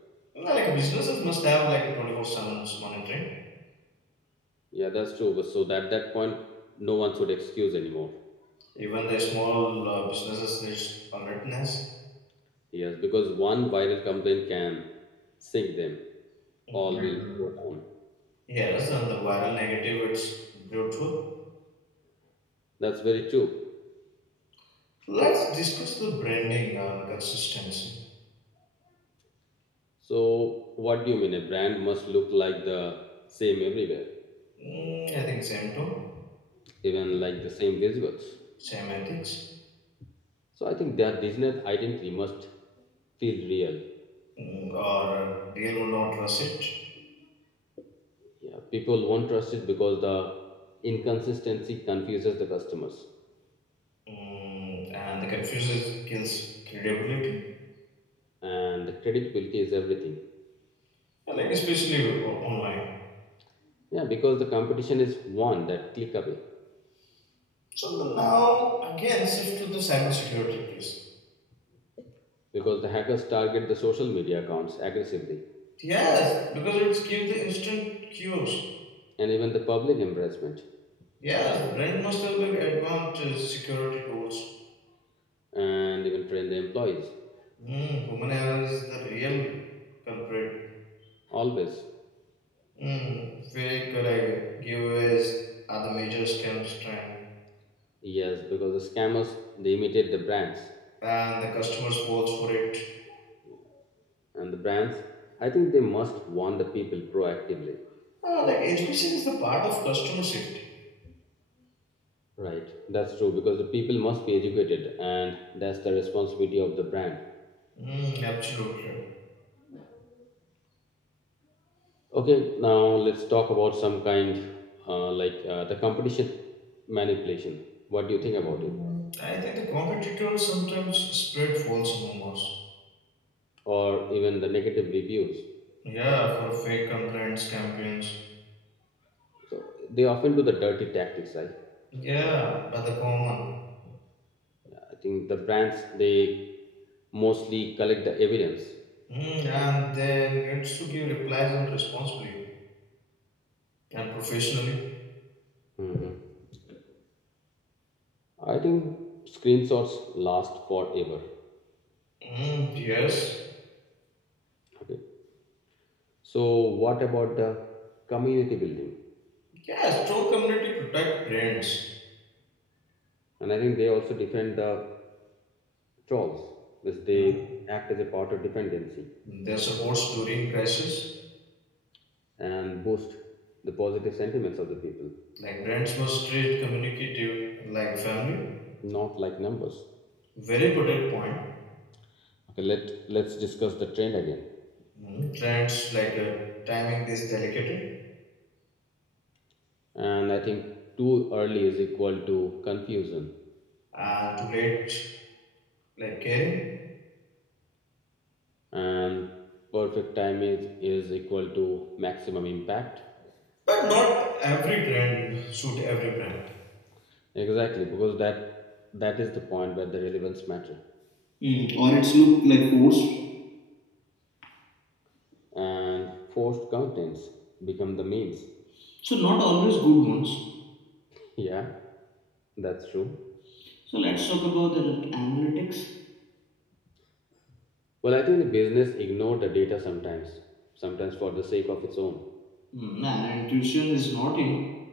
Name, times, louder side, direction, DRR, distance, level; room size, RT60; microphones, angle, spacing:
voice 1, 0.3-3.3 8.7-11.8 16.7-17.3 18.5-21.2 25.1-28.0 34.6-35.9 37.1-37.4 38.6-39.4 44.4-46.8 54.1-57.4 61.3-62.9 67.7-71.0 75.8-78.7 81.2-84.5 87.6-89.5 90.1-90.5 92.8-95.4 95.7-97.1 101.0-102.9 108.2-110.6 117.8-119.0 128.4-132.5 135.8-138.2 141.9-143.5 149.1-152.4 153.9-154.8 162.2-163.4 169.6-171.9 177.1-177.3 179.3-181.1 185.4-188.5 190.4-191.4 195.0-196.4 196.7-197.8 203.9-205.1 206.0-206.6 213.7-216.4 221.4-223.2 228.8-230.4 233.6-235.9 242.7-244.6, left 1 dB, 80° left, -4 dB, 2.5 m, -27 dB
voice 2, 4.7-6.4 6.8-8.1 12.7-14.9 15.4-16.0 16.7-17.8 22.8-23.6 30.1-33.0 33.3-34.1 36.8-38.4 40.6-42.5 43.2-43.8 48.4-50.4 50.8-53.0 58.4-60.2 63.9-66.4 72.5-75.4 79.2-80.6 85.5-87.1 91.3-91.9 98.0-100.7 103.1-103.8 104.3-105.0 105.4-107.8 112.4-117.2 119.7-120.0 122.1-124.5 124.8-126.4 126.9-127.6 127.9-128.9 133.7-135.4 139.4-141.6 144.7-146.3 147.1-148.7 155.8-156.2 156.7-156.8 158.4-158.9 159.3-161.3 164.8-165.0 166.2-167.6 168.1-168.9 173.4-174.9 176.1-176.4 176.8-177.4 177.7-179.1 182.4-183.1 183.6-185.1 188.8-189.8 192.6-194.4 199.9-200.6 201.0-203.3 208.7-209.2 209.7-212.9 217.4-218.4 218.9-220.8 225.5-227.3 227.6-228.4 231.2-231.7 232.6-233.2 238.0-240.4 240.8-242.2, left 3 dB, 30° left, 6 dB, 0.3 m, -28 dB
16.0 x 5.5 x 2.8 m, 1.3 s
head